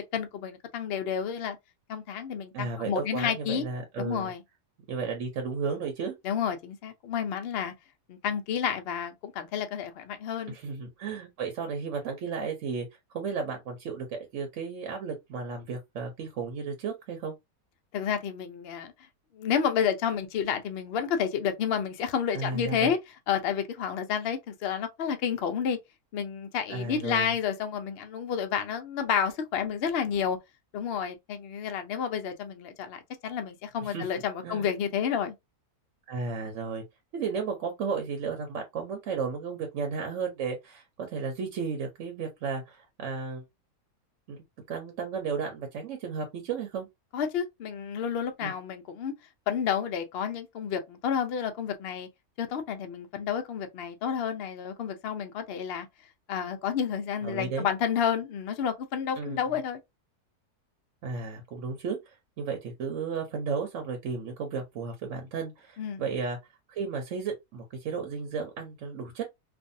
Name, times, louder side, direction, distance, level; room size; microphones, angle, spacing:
voice 1, 0.0-1.6 1.9-3.6 4.0-4.4 6.2-7.7 8.1-10.6 17.9-18.9 19.3-23.0 23.3-25.8 26.1-30.4 30.7-35.3 47.1-49.1 49.5-52.1 52.4-55.9 56.3-59.8 65.8-66.0, left 8 dB, 70° left, 0.5 m, -30 dB
voice 2, 2.5-4.3 4.9-6.1 10.5-17.3 22.3-22.9 26.7-27.3 33.8-34.1 34.4-34.7 36.1-36.8 37.1-43.4 44.3-46.9 48.4-48.5 57.2-57.7 59.2-59.4 61.0-66.4 66.7-69.2, right 5 dB, 60° right, 0.9 m, -34 dB
2.5 x 2.4 x 2.6 m
omnidirectional pair, 1.6 m